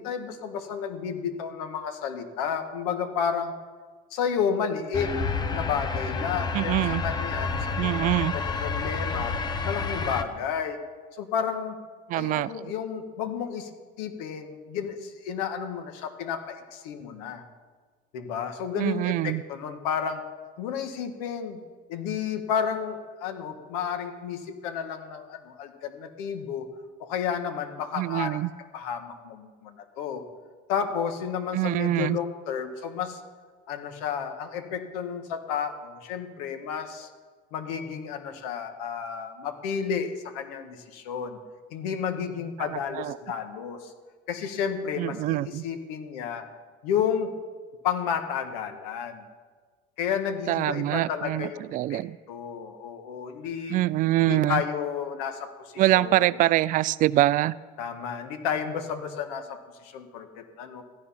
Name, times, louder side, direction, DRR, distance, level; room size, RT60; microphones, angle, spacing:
voice 1, 0.0-3.5 4.1-5.1 5.5-7.9 8.3-9.4 9.6-10.8 11.2-11.8 12.1-13.7 14.0-17.4 18.1-20.2 20.6-21.6 21.9-26.7 27.0-28.4 28.7-30.3 30.7-33.2 33.7-37.1 37.5-41.4 41.7-43.9 44.3-46.5 46.8-47.3 47.8-49.2 50.0-51.6 51.9-52.0 52.3-53.8 54.2-56.3 57.8-60.8, left 7 dB, 85° left, 7 dB, 1.7 m, -31 dB
sound 1, 4.9-10.2, left 4 dB, 20° left, 0.9 m, -29 dB
voice 2, 6.5-7.1 7.8-8.3 12.1-12.7 18.8-19.4 28.0-28.5 31.5-32.2 42.6-43.2 45.0-45.6 50.5-52.2 53.7-54.6 55.8-57.5, right 15 dB, 45° right, 19 dB, 0.4 m, -24 dB
15.0 x 11.0 x 5.8 m, 1.5 s
cardioid pair, 130°, 19 cm